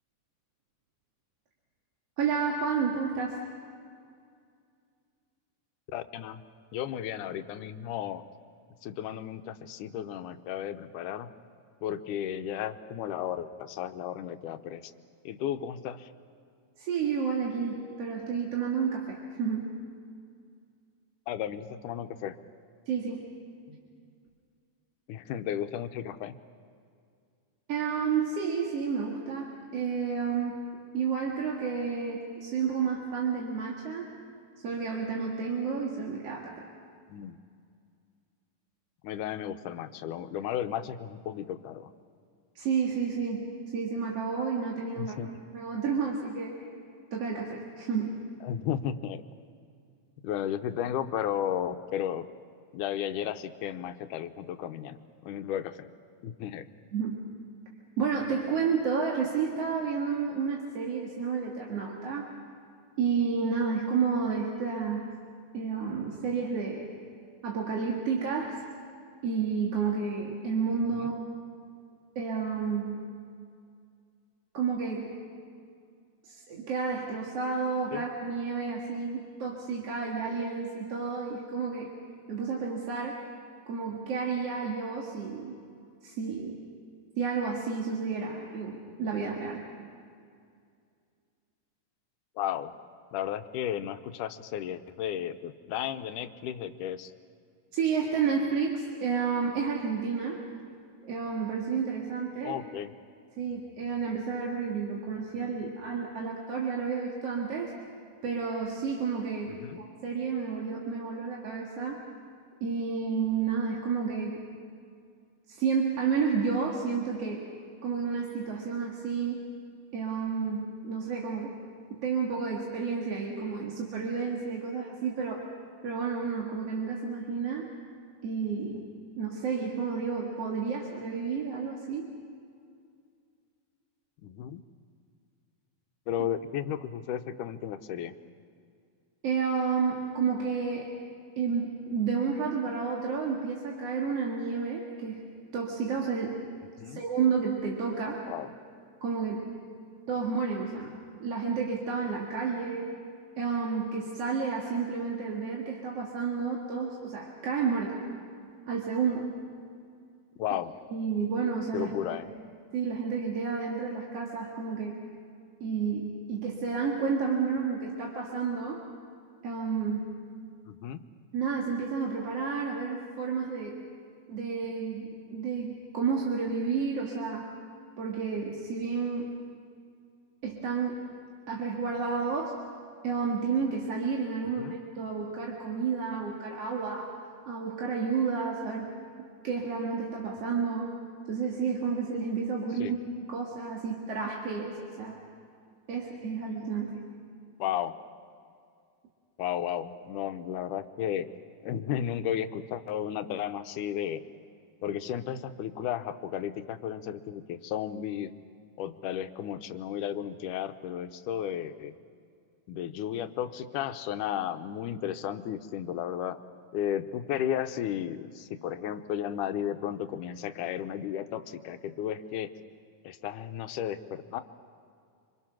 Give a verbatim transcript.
Hola Juan, ¿cómo estás? La Diana. Yo muy bien, ahorita mismo estoy tomándome un cafecito que me acabé de preparar porque ya es como la hora, ¿sabes? La hora en la que da pereza. ¿Y tú cómo estás? Sí, yo igual aquí, pero estoy tomando un café. Ah, también estás tomando un café. Sí, sí. ¿Te gusta mucho el café? Em, sí, sí, me gusta. Em, igual creo que soy un poco más fan del matcha, solo que ahorita no tengo y solo me queda café. Mm. A mí también me gusta el matcha. Lo, lo malo del matcha es que es un poquito caro. Sí, sí, sí. Sí, se me acabó y no he tenido para comprarme otro, así que toca el café. Bueno, yo sí tengo, pero, pero ya vi ayer, así que matcha tal vez me toca mañana. Hoy no tuve café. Bueno, te cuento, recién estaba viendo un- una serie que se llama El Eternauta y nada, es como de estas eh, um, series de apocalípticas y como que el mundo, eh, um, como que se- queda destrozado, cae Sí. nieve así tóxica y aliens y todo, y es como que me puse a pensar como qué haría yo si, si, si algo así sucediera en la vida real. Wow. La verdad es que no he escuchado esa serie. ¿Es de, de Prime, de Netflix, de qué es? Sí, este Netflix eh, um, es argentina, eh, um, me pareció interesante. Ok. Sí, eh, la empecé a ver porque lo conocí al, al, al actor, ya lo había visto antes, pero sí, como que Ujú. la serie me voló, me voló la cabeza y nada, es como que sien- al menos yo siento que como que una situación así, eh, um, no sé, como que tengo un poco de experiencia ahí como en supervivencia y cosas así, pero, pero bueno, uno como que nunca se imagina y no sé, y es como digo, ¿podría sobrevivir a algo así? Ujú. Pero, ¿qué es lo que sucede exactamente en la serie? Eh, um, como que em, de un rato para otro empieza a caer una nieve que es tóxica, o sea, el Ujú. segundo que te toca, Wow. como que todos mueren, o sea, la gente que estaba en la calle, eh, um, que sale a simplemente ver qué está pasando, todos, o sea, caen muertos al segundo. Wow. Y bueno, o sea, Qué la, locura, ¿eh? sí, la gente que queda dentro de las casas, como que, y, y que se dan cuenta más o menos lo que está pasando. um, Ujú. Nada, se empiezan a preparar, a ver formas de, de, de cómo sobrevivir, o sea, porque si bien están resguardados, um, tienen que salir en algún Ujú. momento a buscar comida, a buscar agua, a buscar ayuda, a saber qué realmente está pasando. Entonces sí, es como que se les empieza a ocurrir un Sí. montón de cosas y trajes, o sea, es, es alucinante. Wow. Wow, wow. No, la verdad es que nunca había escuchado una trama así de, porque siempre estas películas apocalípticas suelen ser tipo que zombies o tal vez como Chernobyl algo nuclear, pero esto de, de lluvia tóxica suena muy interesante y distinto, la verdad. Eh, ¿tú qué harías si, si, por ejemplo, ya en Madrid de pronto comienza a caer una lluvia tóxica, que tú ves que estás, no sé, despertando?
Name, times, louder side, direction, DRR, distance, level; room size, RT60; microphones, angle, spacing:
voice 1, 2.2-3.4 16.8-19.7 22.9-23.3 27.7-30.6 30.9-34.1 34.6-36.5 42.6-45.2 45.5-46.6 47.1-48.3 56.9-57.2 58.0-62.3 63.0-65.2 65.5-66.9 67.4-68.6 69.2-71.2 72.2-73.0 74.5-75.2 76.2-81.9 82.3-83.2 83.7-85.6 86.0-86.6 87.2-89.6 97.7-100.4 101.0-102.6 103.4-107.7 108.2-112.0 112.6-114.5 115.5-117.5 117.8-119.4 119.9-121.6 121.9-125.5 125.8-127.7 128.2-128.9 129.2-132.1 139.2-140.9 141.4-145.3 145.5-146.4 146.9-148.2 149.0-149.5 150.1-150.9 151.2-152.9 153.4-158.0 158.7-159.3 160.9-161.9 162.7-165.0 165.6-168.8 169.4-170.2 171.3-173.8 174.3-177.5 178.0-179.3 180.4-181.0 181.5-182.6 183.0-187.2 187.5-188.9 189.4-190.9 191.3-193.0 193.3-195.2 195.9-197.1, right 5 dB, 55° right, -2 dB, 2.7 m, -31 dB
voice 2, 5.9-6.4 6.7-8.2 8.8-11.3 11.8-14.9 15.2-16.1 21.3-22.4 25.1-26.4 37.1-37.4 39.0-41.9 45.0-45.3 48.4-49.2 50.2-52.3 52.7-55.9 56.2-56.7 77.9-78.0 92.4-92.7 93.1-97.1 102.4-102.9 109.5-109.8 134.2-134.6 136.1-138.2 146.8-147.0 148.3-148.5 160.4-160.7 161.7-162.3 170.7-171.0 184.6-184.8 192.8-193.0 197.6-198.0 199.4-201.3 201.6-204.2 204.8-208.3 208.8-212.0 212.7-216.4 216.7-222.5 223.0-224.4, left 10 dB, 85° left, 9 dB, 2.3 m, -34 dB
26.5 x 26.0 x 6.0 m, 2.3 s
omnidirectional pair, 3.5 m